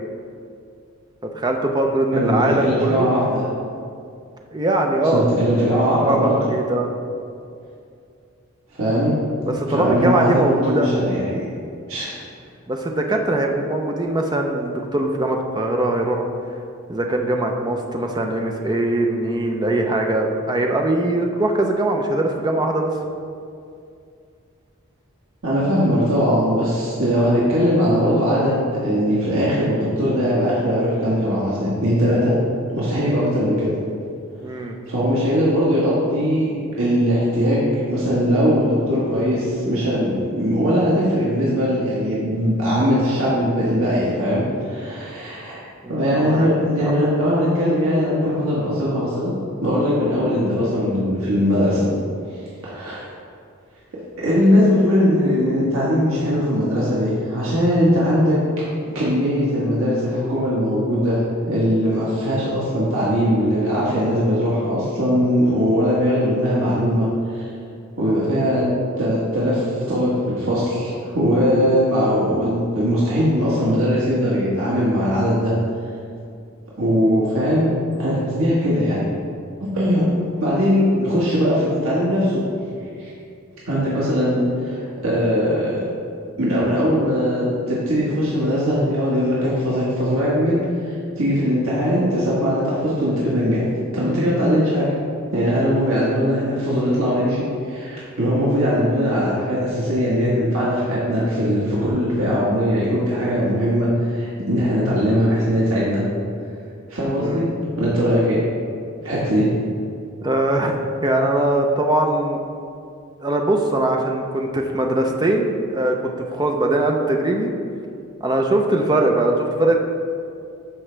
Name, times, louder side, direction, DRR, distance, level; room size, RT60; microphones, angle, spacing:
voice 1, 1.3-3.1 4.5-5.3 5.9-6.9 9.5-10.9 12.7-16.3 16.9-22.9 34.4-34.8 45.8-46.5 107.2-107.5 110.2-112.4 113.2-117.5 118.2-119.8, right 1 dB, 20° right, 2 dB, 0.6 m, -21 dB
voice 2, 2.1-3.4 5.1-6.5 8.7-9.2 9.7-11.4 11.9-12.1 25.4-32.3 32.7-33.7 34.9-49.3 49.6-51.9 52.6-53.0 54.2-58.4 58.9-61.2 61.5-67.1 67.3-67.4 68.0-68.7 69.0-75.5 76.8-77.7 78.0-79.0 79.6-80.0 80.4-82.3 83.0-83.1 83.7-84.8 85.0-85.8 86.4-93.6 93.9-94.9 95.3-106.0 106.9-107.5 107.8-108.4 109.0-109.5, equal, 85° right, -7 dB, 1.5 m, -20 dB
12.0 x 4.9 x 3.3 m, 2.4 s
head